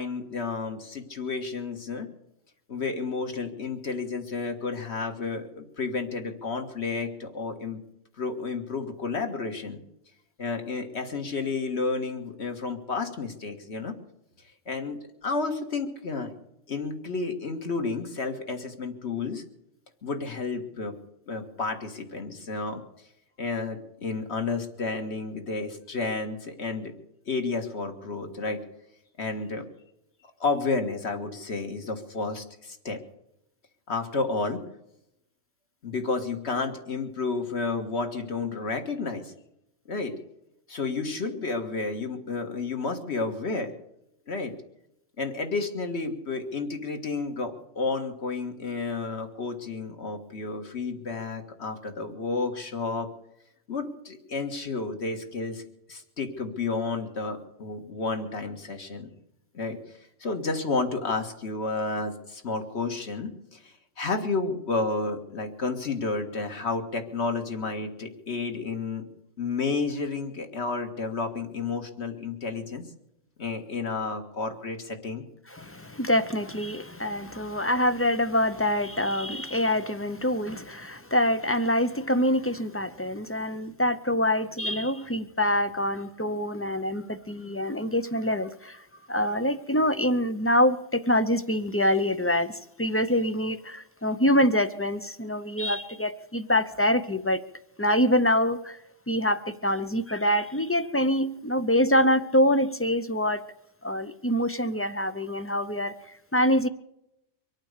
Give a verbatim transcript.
in um, situations uh, where emotional intelligence uh, could have uh, prevented a conflict or impro- improved collaboration. Uh, e- essentially, learning uh, from past mistakes, you know. And I also think uh, incl- including self assessment tools would help uh, uh, participants uh, uh, in understanding their strengths and areas for growth, right? And uh, awareness, I would say, is the first step. After all, because you can't improve uh, what you don't recognize, right? So you should be aware, you uh, you must be aware, right? And additionally, b- integrating uh, ongoing uh, coaching or peer feedback after the workshop would ensure their skills stick beyond the one time session, right? So just want to ask you a small question. Have you uh, like considered uh, how technology might aid in measuring or developing emotional intelligence i- in a corporate setting? Definitely. And so I have read about that um, A I driven tools that analyze the communication patterns and that provides you know feedback on tone and empathy and engagement levels. Uh, like you know, in now technology is being really advanced. Previously, we need you know human judgments. You know, you have to get feedbacks directly, but now even now we have technology for that. We get many you know based on our tone. It says what uh, emotion we are having and how we are managing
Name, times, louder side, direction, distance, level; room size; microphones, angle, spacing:
voice 1, 0.0-2.1 2.7-7.8 8.2-9.8 10.4-13.9 14.7-16.3 16.7-19.4 20.0-21.0 21.3-22.8 23.4-26.9 27.3-28.6 29.2-29.7 30.4-33.0 33.9-34.6 35.8-39.3 39.9-40.1 40.7-43.7 44.3-44.5 45.2-53.1 53.7-55.6 55.9-59.1 59.5-69.1 69.4-72.8 73.4-75.2, left 3 dB, 60° left, 1.9 m, -31 dB
voice 2, 75.5-88.8 89.1-97.4 97.8-98.8 99.1-103.4 103.8-105.9 106.3-106.7, equal, 20° left, 0.3 m, -25 dB
24.5 x 8.9 x 6.6 m
omnidirectional pair, 1.3 m